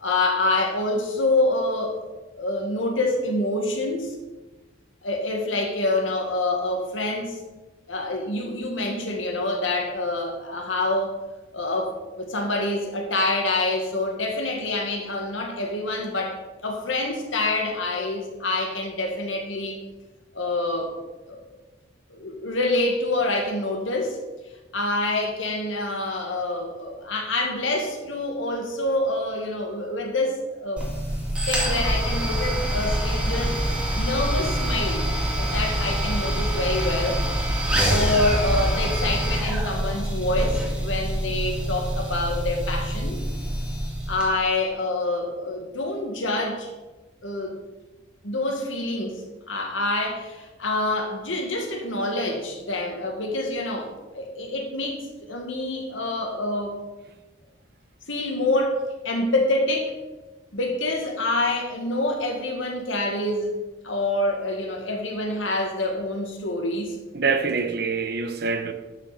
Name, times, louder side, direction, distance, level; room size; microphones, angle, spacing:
voice 1, 0.0-2.0 2.4-4.1 5.0-7.4 7.9-11.2 11.5-19.8 20.3-20.9 21.3-21.5 22.1-24.2 24.7-30.9 31.5-33.6 34.0-35.1 35.3-37.2 37.9-43.2 44.1-46.7 47.2-47.5 48.2-56.8 58.1-60.0 60.5-63.5 63.8-67.0, left 2 dB, 80° left, 2.0 m, -26 dB
sound 1, 30.8-44.3, right 1 dB, 5° right, 2.0 m, -25 dB
voice 2, 67.1-68.7, right 4 dB, 55° right, 0.8 m, -25 dB
12.0 x 6.6 x 4.3 m
head